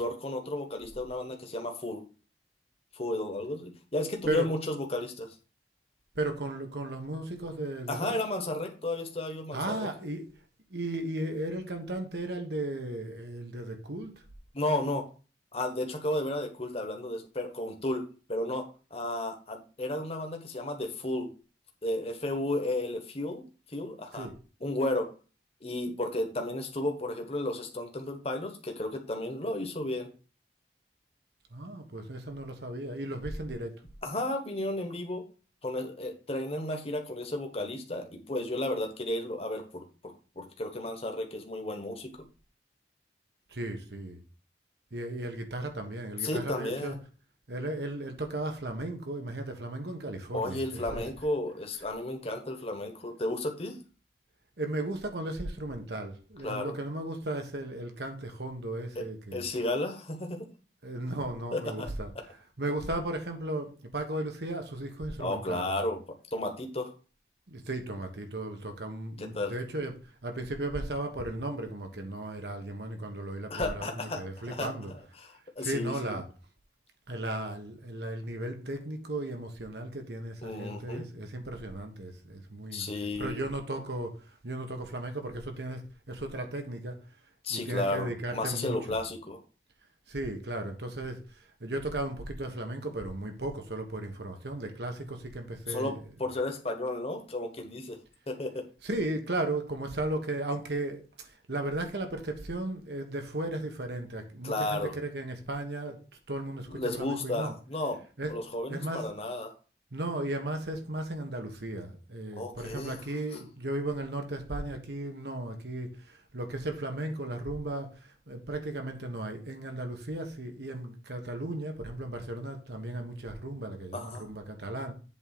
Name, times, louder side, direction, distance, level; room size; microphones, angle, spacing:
voice 1, 0.0-2.0 2.9-5.3 7.9-9.9 14.5-15.1 15.5-21.3 21.8-24.3 24.6-25.1 25.6-30.1 34.0-35.3 35.6-39.8 40.3-42.3 46.2-47.0 50.3-53.8 56.4-56.8 58.9-59.1 59.3-60.5 61.5-61.9 65.1-66.0 66.3-66.9 69.2-69.5 73.5-76.2 80.4-81.0 82.7-83.4 87.4-89.4 95.7-98.0 98.3-98.6 104.4-104.9 106.7-108.0 108.3-109.5 112.3-113.0 123.9-124.3, left 1 dB, 35° left, 1.3 m, -33 dB
voice 2, 6.1-8.2 9.5-10.3 10.7-14.2 24.1-24.3 31.5-33.8 43.5-44.2 44.9-47.0 47.5-51.0 54.6-59.5 60.8-62.1 62.6-65.7 67.5-74.9 75.6-76.2 77.1-82.9 83.1-87.0 87.5-89.0 90.1-96.0 98.8-106.0 106.3-107.5 108.2-108.3 108.7-109.1 109.9-124.9, right 1 dB, 70° right, 1.4 m, -35 dB
8.0 x 3.9 x 6.0 m
head